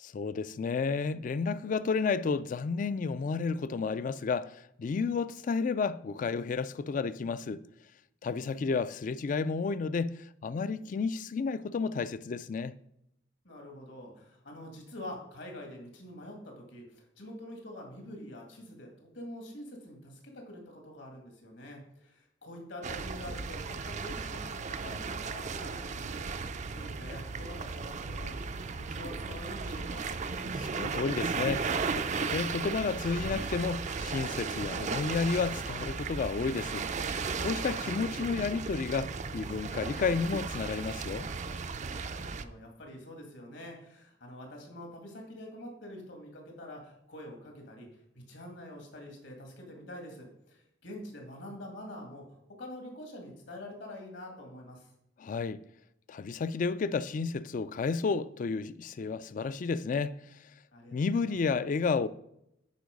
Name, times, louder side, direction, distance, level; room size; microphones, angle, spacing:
voice 1, 0.0-7.6 8.2-12.7 30.6-36.9 37.4-41.3 55.2-55.6 56.1-60.2 60.9-62.1, left 4 dB, 45° left, 0.3 m, -31 dB
voice 2, 8.2-8.6 13.4-28.4 28.7-30.0 41.9-47.9 48.3-52.2 52.6-54.9 60.7-61.3, left 1 dB, 75° left, 2.2 m, -46 dB
sound 1, 22.8-42.4, right 4 dB, 40° right, 0.4 m, -35 dB
9.4 x 4.5 x 5.3 m
head